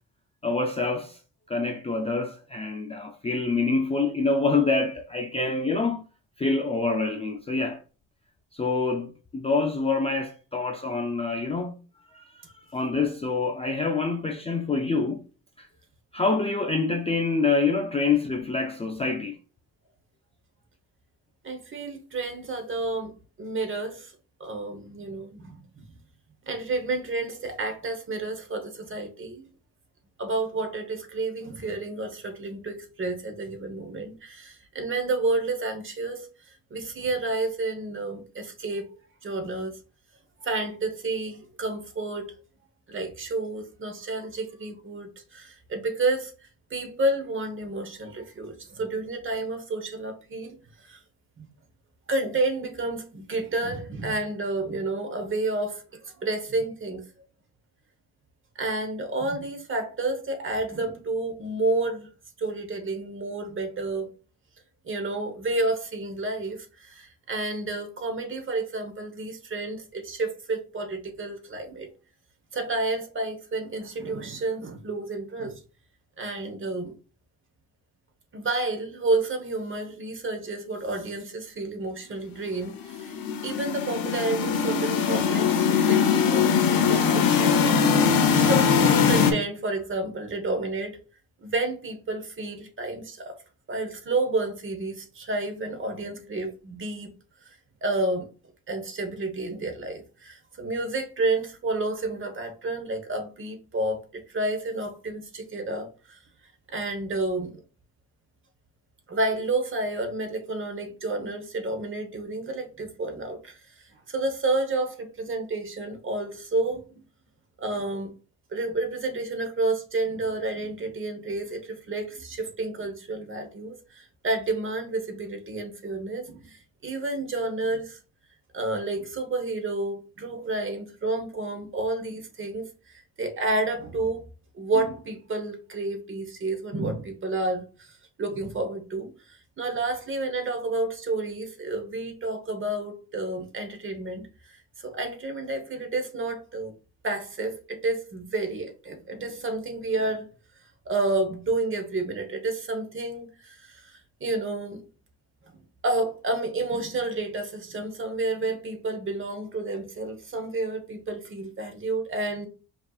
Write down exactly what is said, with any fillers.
ourselves, connect to others, and uh, feel meaningful in a world that I can, you know, feel overwhelming. So yeah, so those were my thoughts on, uh, you know, on this. So I have one question for you. How do you entertain, uh, you know, trends reflect society? I feel trends are the mirrors, um, you know, entertainment trends, they act as mirrors for the society about what it is craving, fearing, or struggling to express at the given moment. And when the world is anxious, we see a rise in um, escape genres, fantasy, comfort, like shows, nostalgic reboots. It because people want emotional refuge. So during a time of social upheaval, content becomes glitter and uh, you know a way of expressing things, and all these factors they adds up to more storytelling, more better, you know, way of seeing life. And uh, comedy, for example, these trends it shifts with political climate. Satire spikes when institutions lose interest, and um, while wholesome humor researches what audiences feel emotionally drained, even the popularity of certain topics they some content, for example, they dominate when people feel time starved, while slow burn series thrive when audience crave deep um, and stability in their life. So music trends follow similar pattern like upbeat pop. It rise in optimistic era, and um, while lo-fi or melancholic genres they dominate during collective burnout. So the surge of representation also um, re- representation across gender, identity, and race. It reflects shifting cultural values that demand visibility and fairness. Even genres uh, like superhero, true crimes, rom com, all these things they add up to what people crave these days and what people are looking forward to. Now, lastly, when I talk about stories, uh, we talk about um, entertainment. So, entertainment, I feel it is not uh, passive, it is very active. It is something we are uh, doing every minute. It is something, you know, uh, um, emotional data system, somewhere where people belong to themselves, somewhere where people feel valued, and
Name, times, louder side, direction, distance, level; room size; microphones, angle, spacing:
voice 1, 0.4-1.2 1.5-6.1 6.4-7.8 8.5-11.8 12.1-15.2 15.6-15.7 16.1-19.4, left 3 dB, 15° left, 0.4 m, -26 dB
voice 2, 21.4-23.1 23.4-24.1 24.4-25.9 26.4-29.5 30.2-38.9 39.2-39.7 40.4-42.3 42.9-46.3 46.7-51.0 51.4-51.5 52.1-57.0 58.5-62.1 62.4-64.1 64.8-71.9 72.5-75.6 76.2-76.9 78.3-83.1 83.4-87.8 88.3-91.0 91.4-93.4 93.7-97.1 97.8-98.3 98.7-106.2 106.7-107.6 109.1-113.6 114.1-117.0 117.6-118.1 118.5-128.0 128.5-134.2 134.5-137.9 138.2-144.2 144.8-146.7 147.0-150.3 150.9-154.8 155.8-162.5, right 2 dB, 35° right, 1.0 m, -30 dB
sound 1, 82.9-89.3, left 6 dB, 65° left, 0.8 m, -21 dB
5.3 x 3.0 x 2.3 m
cardioid pair, 135°, 36 cm